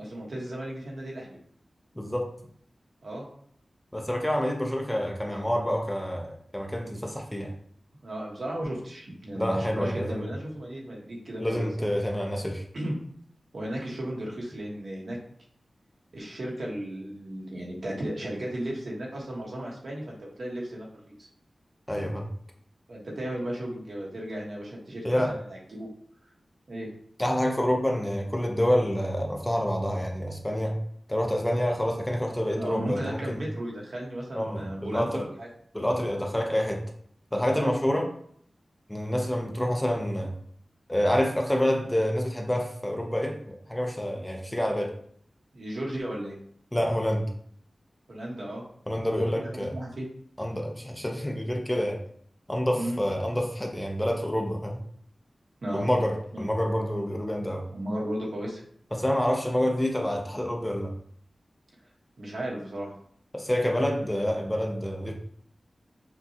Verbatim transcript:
اصل منطقه الزمالك دي فيها النادي الاهلي. بالظبط. اه بس انا بتكلم عن مدينه برشلونه ك- كمعمار بقى وك كمكان تتفسح فيه يعني. اه بصراحه ما شفتش يعني، ما لا حلوه شفتهاش كده جدا. انا شفت مدينه مدريد كده بس لازم ت- لسه. تعمل عنها سيرش. وهناك الشوبنج رخيص لان هناك الشركه ال... يعني بتاعت شركات اللبس هناك اصلا معظمها اسباني، فانت بتلاقي اللبس هناك رخيص. ايوه فاهم. فانت تعمل بقى شوبنج، ترجع هنا يا باشا التيشيرت مثلا هي اللي هتجيبه. ايه. احلى حاجه في اوروبا ان كل الدول آه، مفتوحه على بعضها، يعني اسبانيا انت رحت اسبانيا خلاص اكنك رحت بقيه اه اوروبا، ممكن انت اركب ممكن مترو يدخلني اه مثلا بولندا بالقطر، ولا حاجه. بالقطر يدخلك اي حته. فالحاجات المشهوره ان الناس لما بتروح مثلا آه، عارف اكتر بلد آه، الناس بتحبها في اوروبا ايه؟ حاجه مش يعني مش تيجي على بالي. جورجيا ولا ايه؟ لا هولندا. هولندا اه. هولندا بيقول هولندا لك آه، مسموح فيه. انضف مش عشان غير كده يعني، انضف امم. آه، انضف حد يعني بلد في اوروبا فاهم. اه. والمجر المجر برضو بيقولوا جامده قوي. المجر برضه كويسه. بس انا ما اعرفش المجر دي تبع الاتحاد الاوروبي ولا لا. مش عارف بصراحه. بس هي كبلد آه، لا البلد نضيفة.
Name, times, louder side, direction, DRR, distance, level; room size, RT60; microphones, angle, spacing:
voice 1, 0.0-1.4 3.0-3.3 8.0-11.8 12.7-13.0 13.5-15.2 16.1-21.3 22.9-25.2 25.5-25.9 26.7-26.9 32.5-35.5 37.5-37.7 45.5-46.4 48.1-48.6 49.1-50.1 52.7-53.0 55.6-55.9 56.3-56.5 57.7-58.6 62.2-62.9, right 1 dB, 70° right, -3 dB, 1.2 m, -35 dB
voice 2, 2.0-2.3 3.9-7.5 9.3-10.3 11.4-12.6 21.9-22.2 25.0-25.4 27.2-30.8 31.1-33.4 34.3-35.2 35.7-36.8 37.3-38.1 38.9-40.3 40.9-44.9 46.7-47.3 48.9-49.7 50.4-52.0 52.5-54.8 55.7-57.6 58.9-60.9 63.3-65.1, equal, 10° left, 1 dB, 0.6 m, -27 dB
5.9 x 2.3 x 2.8 m, 0.62 s
wide cardioid pair, 85°, 0 cm